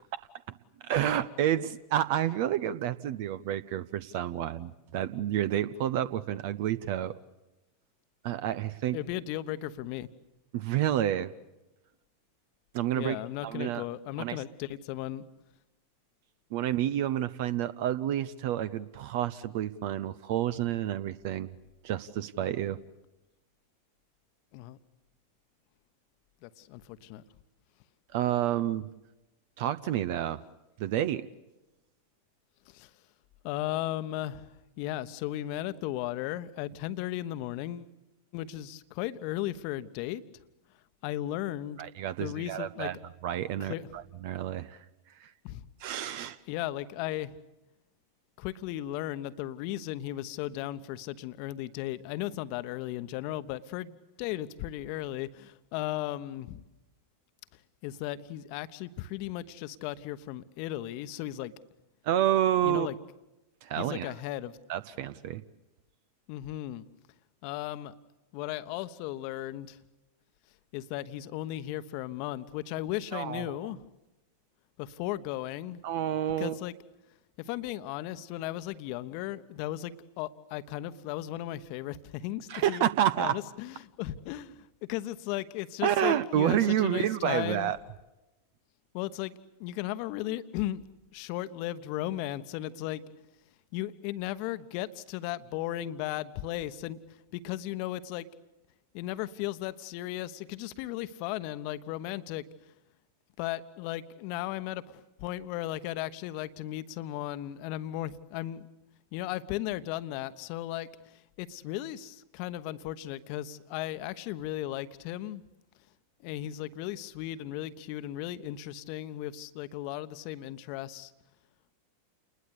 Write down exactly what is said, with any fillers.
It's I, I feel like if that's a deal breaker for someone that your date pulled up with an ugly toe, I, I I It'd think be a deal breaker for me. really I'm gonna break Yeah, I'm not I'm gonna gonna go. I'm not when I gonna date someone. when I meet you, I'm gonna find the ugliest toe I could possibly find with holes in it and everything, just to spite you. Well, that's unfortunate. Um, talk to me though. The date. Um, yeah. So we met at the water at ten thirty in the morning, which is quite early for a date. I learned Right, you got the this. You got reason, up like, at right and clear, right and early. yeah, like I quickly learned that the reason he was so down for such an early date, I know it's not that early in general, but for a date it's pretty early, um, is that he's actually pretty much just got here from Italy. So he's like, you know, Oh, like he's like Italian. ahead of. That's fancy. hmm Um, what I also learned is that he's only here for a month, which I wish I knew Oh. before going, because Oh. like if I'm being honest, when I was like younger, that was like uh, I kind of that was one of my favorite things to be honest, because it's like it's just like you What have do such you a nice mean by time. that? Well, it's like you can have a really short-lived romance, and it's like you it never gets to that boring bad place, and because you know it's like it never feels that serious. It could just be really fun and like romantic. But like now I'm at a point where like I'd actually like to meet someone, and I'm more I'm you know I've been there, done that. So like it's really s- kind of unfortunate because I actually really liked him, and he's like really sweet and really cute and really interesting. We have s- like a lot of the same interests,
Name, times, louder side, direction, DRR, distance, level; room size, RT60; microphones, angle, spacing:
voice 1, 0.8-7.1 8.2-9.0 10.5-11.3 12.7-13.2 13.4-13.8 14.2-14.4 16.5-21.5 21.8-22.8 28.1-28.9 29.6-30.4 30.8-31.3 41.8-43.0 43.2-44.9 45.2-45.3 45.8-46.4 62.0-62.9 63.6-64.1 64.7-65.4 73.1-73.4 75.8-76.6 82.5-83.3 85.8-87.8, right 11 dB, 50° right, 15 dB, 0.8 m, -29 dB
voice 2, 8.9-10.1 12.9-15.2 24.5-24.8 26.4-27.2 32.7-32.9 33.4-34.5 34.8-37.9 38.3-40.2 41.0-41.8 42.2-42.9 43.6-43.9 45.4-45.7 46.5-47.4 48.4-56.6 57.8-61.5 62.6-63.0 63.8-64.6 66.3-66.8 67.4-67.9 68.3-69.8 70.7-73.8 74.8-75.8 76.4-76.7 77.4-82.8 83.2-87.7 88.9-89.3 89.6-90.8 91.1-93.0 93.7-98.3 98.9-102.5 103.4-108.7 109.1-115.4 116.2-121.1, left 14 dB, 45° left, 13 dB, 1.1 m, -36 dB
29.0 x 21.0 x 8.2 m, 1.0 s
figure-of-eight pair, 90°, 0 cm